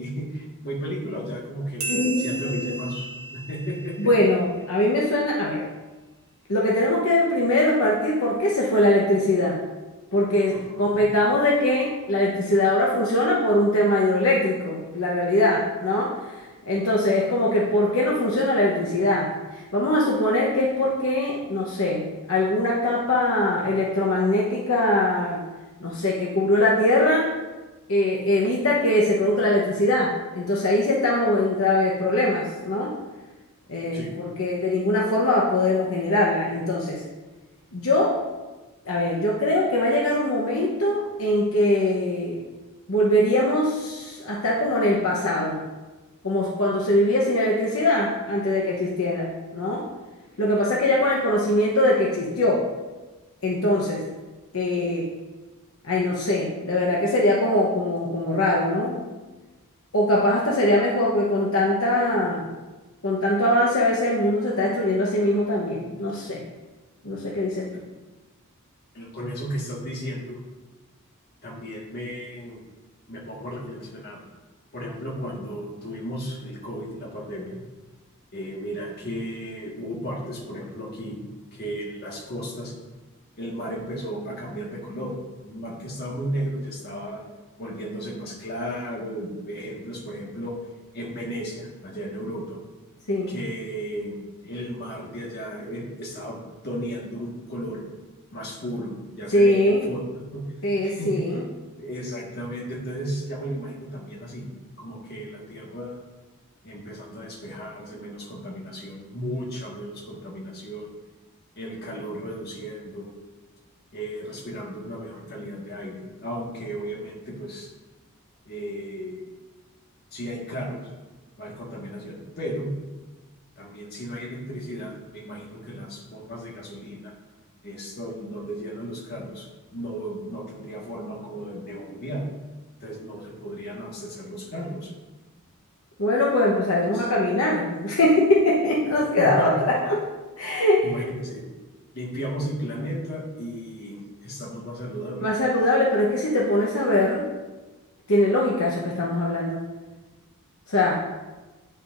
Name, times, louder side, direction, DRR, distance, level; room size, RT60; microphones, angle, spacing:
voice 1, 0.0-4.1 10.5-10.8 33.9-34.2 68.9-70.4 71.4-72.6 73.1-74.2 74.7-77.6 78.3-81.2 81.5-82.7 83.4-85.1 85.4-87.2 87.6-90.5 90.9-92.6 93.3-94.2 94.4-96.4 96.6-97.8 98.3-100.4 100.8-101.4 101.8-104.5 104.8-106.0 106.6-110.9 111.5-113.1 113.9-117.7 118.4-119.3 120.1-120.9 121.4-122.7 123.6-127.1 127.6-129.5 129.7-132.2 132.8-134.9 136.9-137.1 138.9-139.6 140.8-141.4 141.9-145.2, equal, 45° left, -3 dB, 1.7 m, -34 dB
sound 1, 1.8-4.8, right 3 dB, 80° right, 1.7 m, -35 dB
voice 2, 1.9-2.3 2.6-2.8 4.0-5.6 6.5-9.6 10.1-25.4 25.8-27.3 27.9-32.9 33.7-37.0 37.7-38.2 38.9-42.4 42.9-45.6 46.2-49.9 50.4-52.7 53.4-54.1 54.5-55.1 55.8-59.0 59.9-62.5 63.0-66.4 67.0-67.8 93.1-93.3 99.3-99.8 100.6-101.4 136.0-140.0 140.4-140.8 145.2-147.3 148.1-149.6 150.7-151.0, left 1 dB, 65° left, -4 dB, 1.0 m, -22 dB
9.5 x 6.5 x 2.6 m, 1.2 s
head